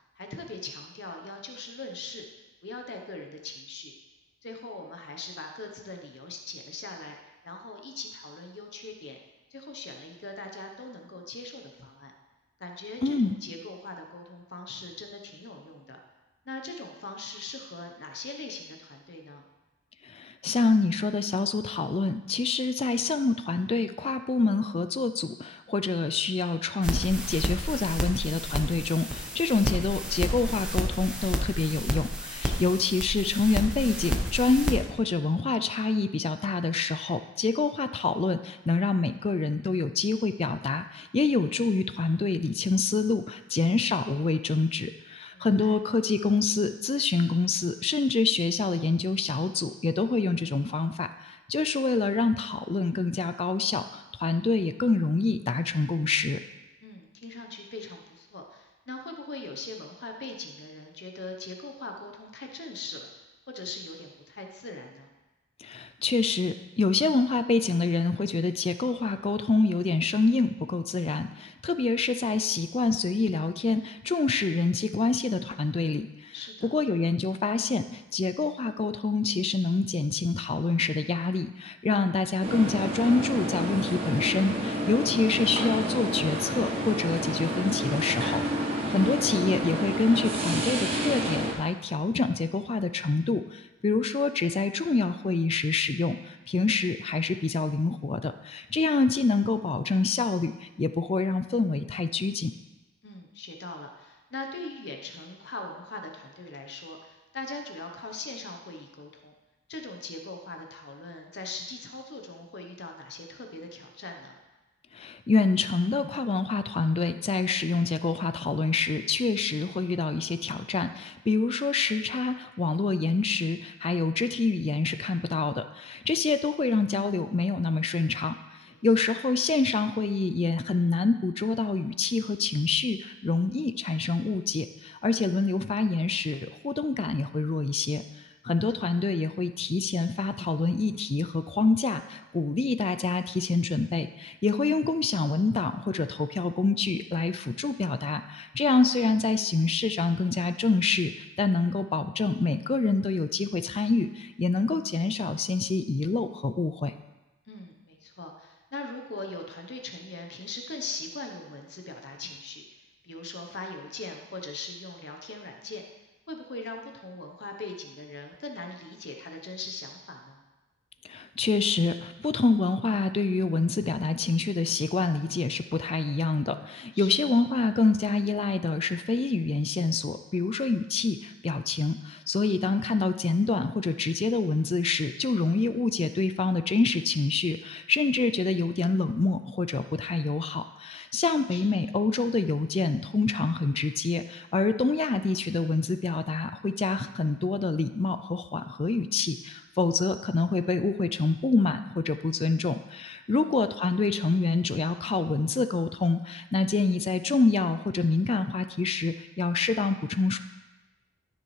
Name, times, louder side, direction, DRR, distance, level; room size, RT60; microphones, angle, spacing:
voice 1, 0.2-2.3 2.6-3.9 4.4-7.2 7.4-9.2 9.5-12.1 12.6-16.0 16.4-19.5 32.4-32.8 45.3-45.7 56.8-63.1 63.5-65.1 76.3-76.7 103.0-109.3 109.7-114.4 128.6-128.8 157.5-165.8 166.3-170.4 176.9-177.3 191.4-191.7 203.3-203.5, left 3 dB, 60° left, 4 dB, 0.9 m, -41 dB
voice 2, 13.0-13.4 20.0-56.4 65.6-76.3 76.7-88.4 88.9-102.5 114.9-156.9 171.1-210.4, left 4 dB, 30° left, 12 dB, 0.3 m, -27 dB
sound 1, 26.8-34.7, equal, 5° right, 0.8 m, -30 dB
sound 2, 82.4-91.5, equal, 30° right, 1.2 m, -29 dB
13.0 x 6.9 x 3.2 m, 1.1 s
head